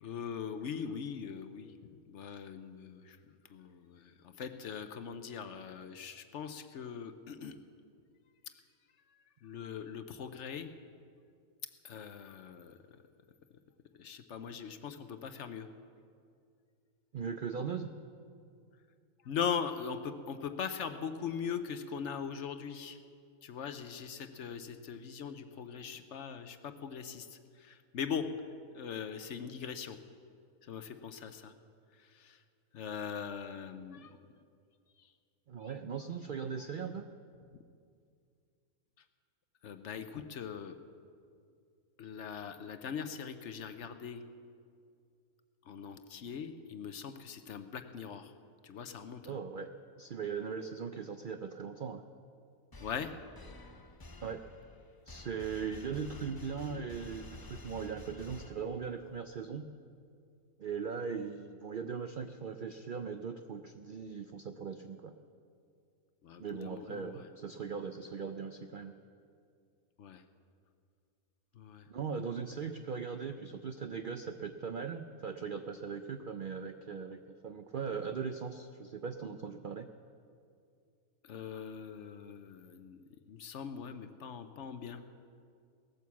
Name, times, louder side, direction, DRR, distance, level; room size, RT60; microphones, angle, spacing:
voice 1, 0.0-1.7 2.1-3.2 3.5-7.5 9.4-10.7 11.8-12.8 14.0-15.7 19.2-23.0 23.4-28.3 28.7-30.0 30.6-31.5 32.0-32.4 32.7-34.2 35.0-35.1 35.6-35.7 37.5-37.6 39.6-40.7 42.0-44.2 45.7-48.3 48.6-49.4 52.8-53.1 56.7-56.8 66.2-67.3 70.0-70.2 71.5-71.9 81.2-83.0 83.3-85.0, left 7 dB, 60° left, 9 dB, 0.9 m, -41 dB
voice 2, 17.1-17.9 35.5-37.1 49.3-49.7 50.0-52.0 54.2-54.4 55.1-59.6 60.6-65.1 66.4-68.9 71.9-79.9, right 6 dB, 65° right, 7 dB, 0.5 m, -39 dB
sound 1, 52.7-59.1, left 2 dB, 30° left, 0.4 m, -50 dB
18.5 x 9.2 x 7.1 m, 2.3 s
omnidirectional pair, 1.5 m